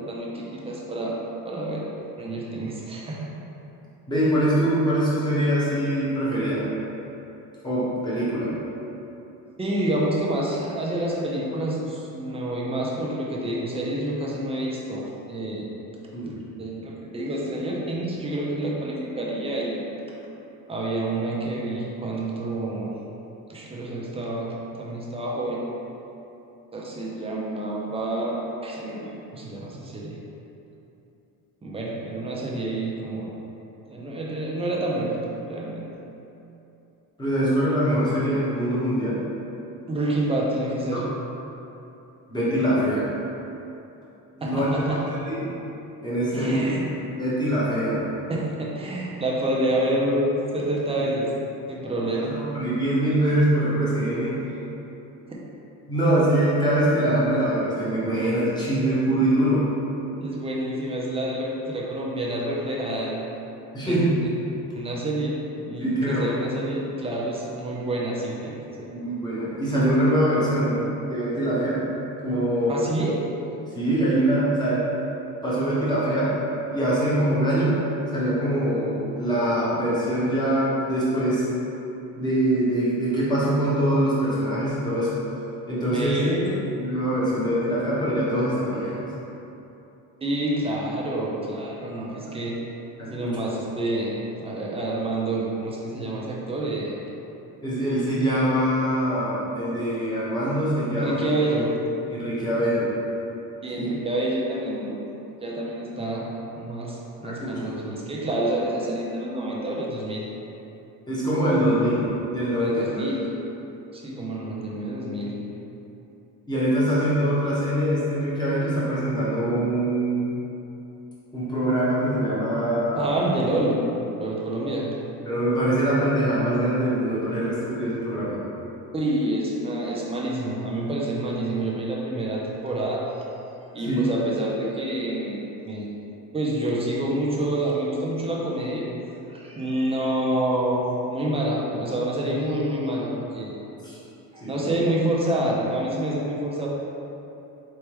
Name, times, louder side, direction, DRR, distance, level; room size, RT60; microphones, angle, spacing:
voice 1, 0.1-1.2 1.4-1.8 2.2-3.3 9.6-15.7 16.6-19.9 20.7-22.9 23.5-25.6 26.7-28.4 28.6-30.2 31.6-33.3 33.9-35.2 35.5-35.9 39.9-41.0 44.4-45.0 46.3-46.8 48.3-51.3 51.7-52.3 55.3-55.4 60.2-63.3 63.9-64.1 64.8-68.9 72.7-73.2 85.9-86.7 90.2-92.6 93.1-97.0 100.8-101.7 103.6-105.0 105.4-106.3 106.5-110.2 112.6-113.3 113.9-115.4 122.9-123.8 124.2-124.9 128.9-133.0 133.7-135.4 135.6-135.9 136.3-138.9 139.3-143.6 144.5-146.7, right 1 dB, 15° right, -4 dB, 0.5 m, -28 dB
voice 2, 4.1-6.7 7.6-8.6 16.1-16.4 37.2-39.2 40.9-41.0 42.3-43.1 44.4-45.5 46.0-48.0 51.0-51.1 52.1-54.4 55.9-59.7 63.7-64.1 65.8-66.3 68.8-71.8 72.2-72.9 73.7-74.8 75.4-76.4 76.7-77.8 78.1-81.5 82.2-85.1 85.7-86.2 86.8-89.0 93.0-93.4 97.6-101.1 102.1-102.9 103.8-103.9 107.2-107.7 111.1-112.8 116.5-120.4 121.3-123.2 125.3-128.4 133.8-134.1 143.8-144.0 144.4-144.5, right 1 dB, 10° left, -9 dB, 1.0 m, -23 dB
4.4 x 3.4 x 3.0 m, 2.9 s
cardioid pair, 165°, 35 cm